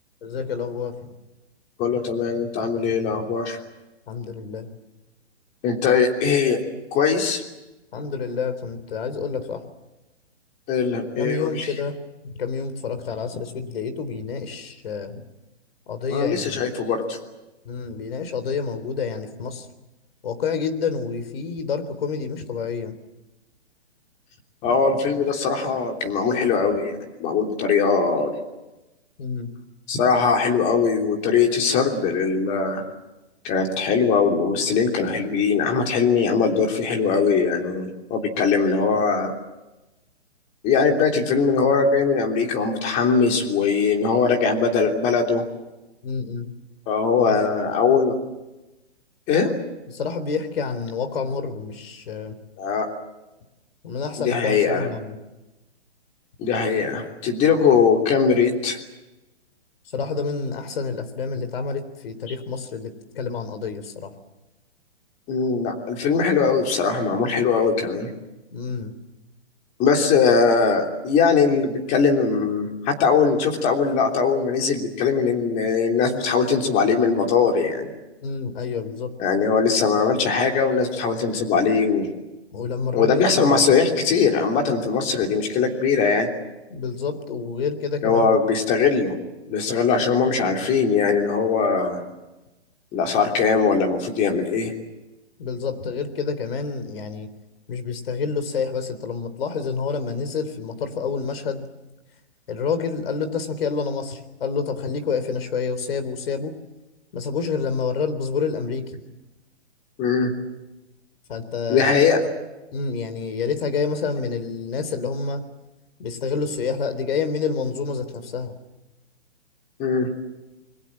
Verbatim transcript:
ازيك يا الاخبار؟ كله تمام، انت عامل ايه الاخبار؟ الحمد لله. انت ايه كويس؟ الحمد لله، كنت عايز اقول لك صح. ايه اللي كام ايه قول يوم لي. كده كام يوم اتفرجت على عسل اسود، لقيته بيناقش آه، قضيه انا لسه يعني. شايفه برضه. مم، بيناقش قضيه موجوده يعني في مصر، واقعي جدا وفي دارك كوميدي مش طبيعيه. اه الفيلم ده الصراحه كان معمول حلو قوي، يعني معمول بطريقه مم. صراحه حلوه قوي، وطريقه السرد لل... كانت حلوه، والممثلين كانوا حلوين. احمد حلمي عمل دور فيه حلو قوي، يعني هو بيتكلم ان هو يعني بدايه الفيلم ان هو جاي من امريكا ومتحمس، وان هو راجع بدل بلده. مم. فهو اول ايه. بصراحه بيحكي عن واقع مر، مش آه، من احسن دي الافلام اللي اتفرجت حقيقه. عليها. دي حقيقة. تديله كام ريت؟ بصراحه ده من احسن الافلام اللي اتعملت في تاريخ مصر اللي بتتكلم عن قضيه الصراحه. مم، لا الفيلم حلو أوي بصراحة، معمول حلو أوي كمان. مم. بس آه، يعني اللي بيتكلم حتى أول شفت أول لقطة أول ما نزل بيتكلم إن إن الناس بتحاول تنصب عليه من المطار يعني. مم. ايوه بالظبط. يعني هو لسه ما عملش حاجة والناس بتحاول تنصب عليه و... ولما وده الراجل بيحصل مع السياح كتير عامة في مصر، دي مشكلة كبيرة يعني. بالظبط، وغير كده كمان. هو بيستغله بيستغله عشان هما مش عارفين يعني إن هو الأسعار كام ولا المفروض يعمل إيه. بالظبط، غير كده كمان يعني مش بيستغلوا السايح بس. انت لما تلاحظ ان هو لما نزل في المطار في اول مشهد، الراجل قال له انت اسمك ايه؟ قال له انا مصري. قال له طب خليك واقف هنا شويه، وسابه وسابه. ما سابوش غير لما وراه الباسبور الامريكي. مم. فانت دي حقيقة. مم، يعني يا ريتها جايه مثلا من الناس اللي هم بيستغلوا السياح، لا دي جايه من المنظومه ذات نفسها. مم.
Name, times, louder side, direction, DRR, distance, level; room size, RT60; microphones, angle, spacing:
voice 1, 0.2-1.1 4.1-4.7 7.9-9.6 11.2-12.0 12.2-15.2 15.9-16.6 17.7-19.7 20.2-22.9 29.2-29.5 46.0-46.5 47.2-47.3 49.9-52.3 53.8-55.2 59.9-64.1 68.5-68.9 78.2-79.1 82.5-83.6 86.7-88.3 89.8-89.9 95.4-97.3 97.7-101.7 102.5-106.5 107.1-109.0 111.3-112.0 112.7-115.4 116.0-118.5, left 5 dB, 55° left, 11 dB, 3.8 m, -28 dB
voice 2, 1.8-3.6 5.6-6.6 6.9-7.4 10.7-11.7 16.1-17.2 24.6-28.3 29.9-32.8 33.4-39.3 40.6-45.5 46.9-48.1 49.3-49.5 52.6-52.9 54.2-54.9 56.4-58.8 65.3-68.1 69.8-77.9 79.2-82.1 82.9-86.3 88.0-89.2 89.5-92.0 92.9-94.7 110.0-110.3 111.7-112.2 119.8-120.1, left 5 dB, 20° left, 3 dB, 3.2 m, -21 dB
29.0 x 22.0 x 7.4 m, 1.0 s
hypercardioid pair, 155°, 34 cm